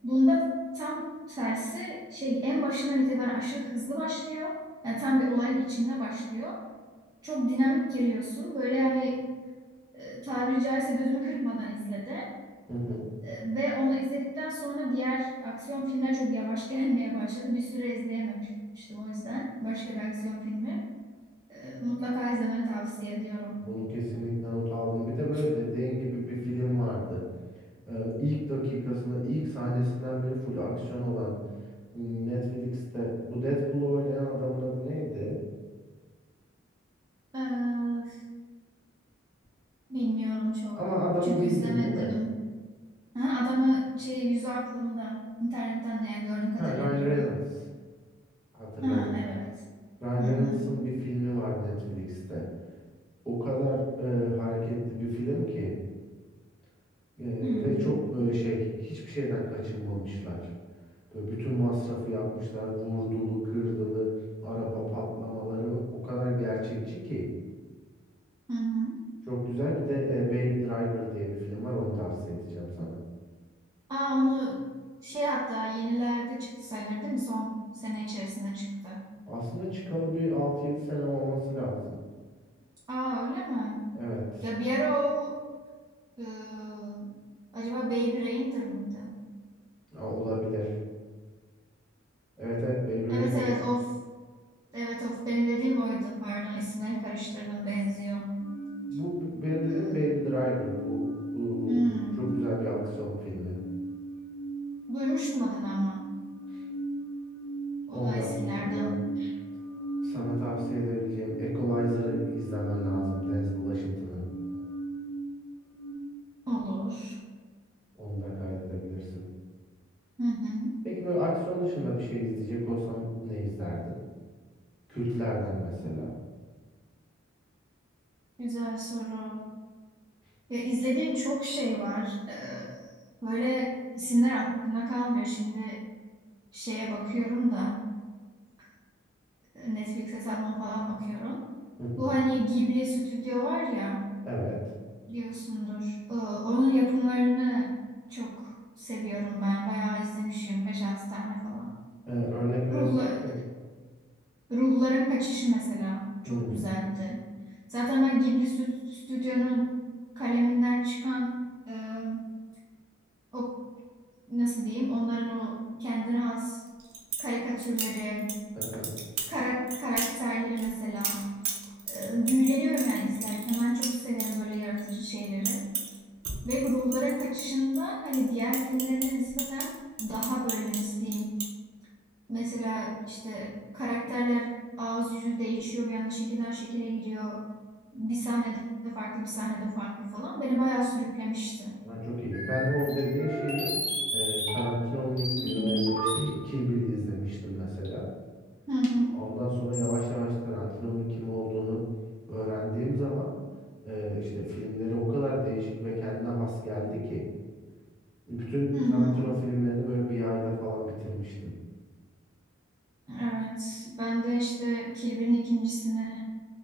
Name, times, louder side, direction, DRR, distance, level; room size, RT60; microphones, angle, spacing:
voice 1, 0.0-0.4 0.7-4.6 4.8-6.6 7.2-9.2 9.9-12.3 13.2-18.5 18.7-20.8 21.5-23.6 37.3-38.2 39.9-40.8 41.2-42.3 43.1-47.2 48.8-49.5 50.2-50.7 57.4-57.9 68.5-68.9 73.9-74.6 75.0-79.0 82.9-83.8 84.4-85.3 86.2-87.1 87.5-89.1 93.1-93.8 94.7-98.3 99.7-99.9 101.6-102.2 104.9-106.1 107.9-109.3 116.5-117.1 120.2-120.8 128.4-129.4 130.5-132.8 133.2-133.7 134.0-135.8 136.5-137.8 139.5-141.4 142.0-144.0 145.1-147.7 148.1-151.7 152.7-153.2 154.5-157.2 157.7-159.7 160.2-161.3 161.7-162.3 163.3-163.5 164.3-166.6 167.2-168.3 169.3-171.2 171.9-175.6 176.4-179.7 180.0-181.3 182.3-187.4 187.9-191.8 198.7-199.1 208.7-209.2 213.1-216.2, equal, 20° right, -7 dB, 0.3 m, -30 dB
voice 2, 12.7-13.1 23.7-27.2 27.9-31.3 31.9-35.4 40.7-42.1 46.6-47.4 48.5-49.1 50.0-52.4 53.2-55.7 57.2-60.4 61.1-64.2 64.4-67.3 69.3-73.0 79.3-82.0 83.9-84.4 89.9-90.8 92.4-93.5 98.9-101.0 101.3-101.8 102.2-103.6 107.9-108.9 110.0-114.3 118.0-119.3 120.8-124.0 124.9-126.1 141.8-142.1 144.2-144.6 152.1-153.3 156.2-156.7 168.6-168.9 191.8-193.7 194.1-198.0 199.1-201.8 202.3-203.3 203.8-207.3 208.3-211.5, equal, ahead, -10 dB, 0.9 m, -31 dB
sound 1, 98.4-115.9, right 2 dB, 75° left, 0.9 m, -37 dB
sound 2, 166.7-167.3 167.6-168.3 168.6-169.3 169.7-170.1 170.6-174.9 175.2-176.0 176.2-177.8 178.1-180.8 181.1-181.5, right 6 dB, 90° right, 0.5 m, -34 dB
sound 3, 192.3-194.9 195.2-196.7 197.8-197.9 198.8-198.9 199.7-200.0, equal, 40° left, 0.7 m, -32 dB
2.2 x 2.0 x 3.3 m, 1.4 s
head